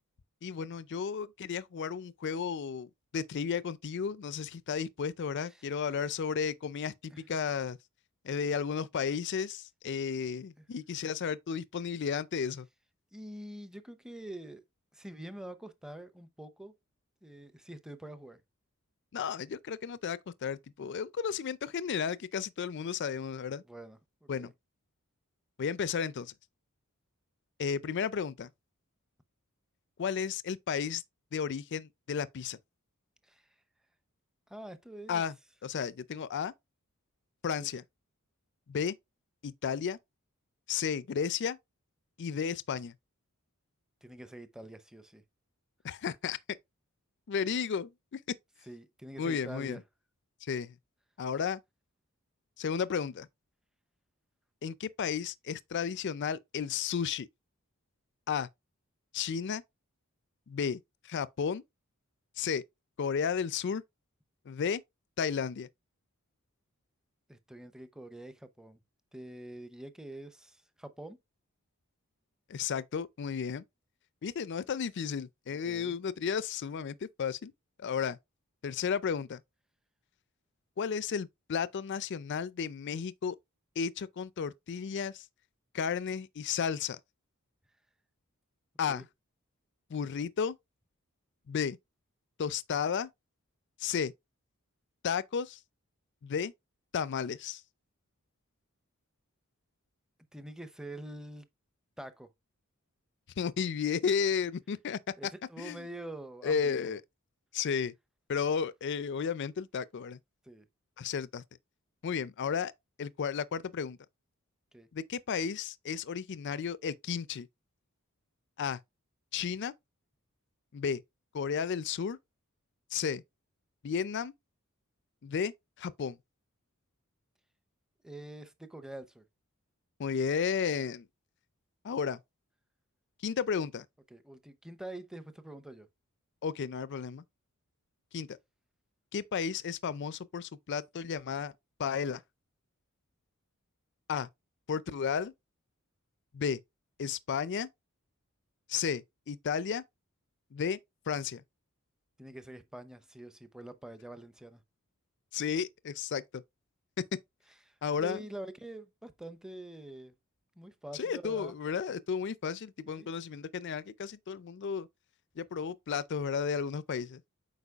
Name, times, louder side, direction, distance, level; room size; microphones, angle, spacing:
voice 1, 0.4-7.8 8.2-12.7 19.1-23.6 24.3-24.5 25.6-26.3 27.6-28.5 30.0-31.0 31.3-32.6 35.1-35.3 35.6-36.5 37.4-37.8 38.7-39.0 39.4-40.0 40.7-41.6 42.2-42.9 45.8-46.4 47.3-48.2 49.2-49.8 50.4-50.7 51.2-51.6 52.6-53.3 54.6-57.3 58.3-58.5 59.1-59.6 60.5-61.6 62.4-62.6 63.0-63.8 64.5-64.8 65.2-65.7 72.5-73.6 74.2-77.5 77.8-78.2 78.6-79.4 80.8-83.4 83.8-85.2 85.7-87.0 88.8-89.0 89.9-90.5 91.5-91.8 92.4-93.1 93.8-94.1 95.0-95.6 96.2-96.5 96.9-97.6 103.4-105.0 105.6-105.8 106.4-107.0 107.5-107.9 108.3-110.2 111.0-111.4 112.0-112.7 113.0-114.0 114.9-117.5 118.6-118.8 119.3-119.7 120.7-121.0 121.3-122.2 122.9-123.2 123.8-124.3 125.2-126.2 130.0-131.0 131.8-132.2 133.2-133.8 136.4-137.2 138.1-138.3 139.1-141.5 141.8-142.2 144.1-144.3 144.7-145.3 146.3-146.6 147.0-147.7 148.7-149.8 150.5-150.8 151.1-151.4 155.3-156.4 157.8-158.2 160.9-164.9 165.4-167.2, left 6 dB, 55° left, 0.4 m, -33 dB
voice 2, 13.1-14.6 14.9-16.7 17.2-18.4 23.7-24.5 33.3-33.4 34.5-35.2 37.6-37.7 44.0-45.2 48.7-49.8 67.3-68.8 69.1-71.2 75.5-75.9 88.9-89.1 100.3-101.5 102.0-102.3 105.2-106.9 110.4-110.6 114.7-114.9 128.0-129.2 134.1-135.9 152.2-154.6 157.7-160.1 160.6-161.5 162.9-163.1, right 1 dB, 5° right, 0.7 m, -46 dB
8.1 x 5.2 x 2.4 m
head